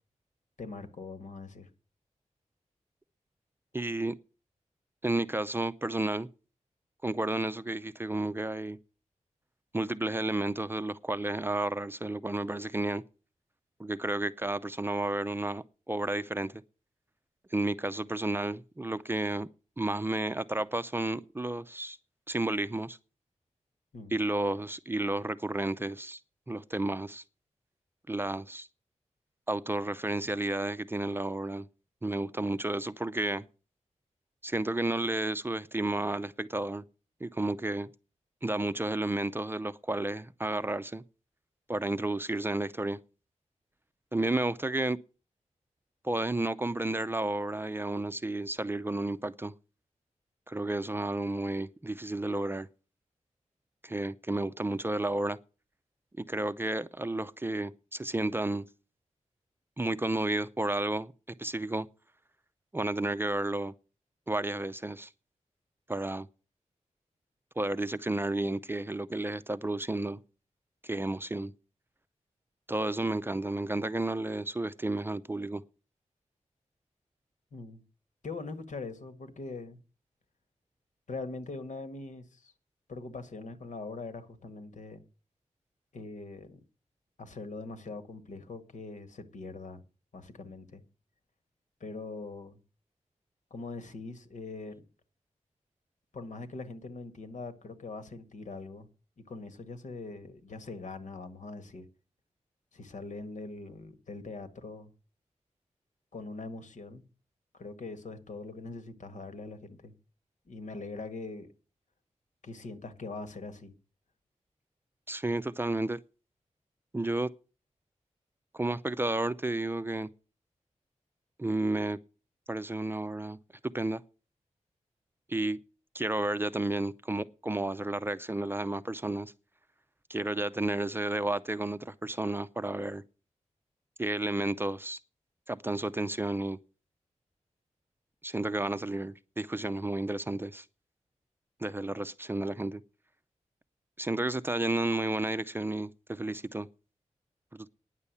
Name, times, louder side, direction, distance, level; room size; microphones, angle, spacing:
voice 1, 0.6-1.7 23.9-24.1 77.5-77.8 78.2-79.8 81.1-82.5 82.9-85.0 85.9-86.6 87.2-89.8 90.1-90.8 91.8-92.6 93.5-94.8 96.1-98.9 99.2-101.9 102.7-104.9 106.1-107.0 107.5-109.9 110.5-111.5 112.4-113.7, left 3 dB, 75° left, 1.7 m, -42 dB
voice 2, 3.7-4.2 5.0-6.3 7.0-8.8 9.7-13.0 13.8-16.6 17.5-19.5 19.8-22.0 22.3-23.0 24.1-26.2 26.5-27.2 28.1-28.7 29.5-31.7 32.0-33.5 34.4-36.8 37.2-37.9 38.4-41.0 41.7-43.0 44.1-45.0 46.0-49.5 50.5-52.7 53.8-55.4 56.2-58.7 59.8-61.1 61.4-61.9 62.7-63.7 64.3-65.1 65.9-66.3 67.6-70.2 70.8-71.5 72.7-75.6 115.1-116.0 116.9-117.3 118.5-120.1 121.4-122.0 122.5-123.4 123.6-124.0 125.3-125.6 125.9-129.3 130.1-133.0 134.0-135.0 135.5-136.6 138.2-140.7 141.6-142.8 144.0-146.7 147.5-147.7, right 2 dB, 15° right, 0.5 m, -32 dB
9.8 x 7.0 x 8.4 m
wide cardioid pair, 105°, 13 cm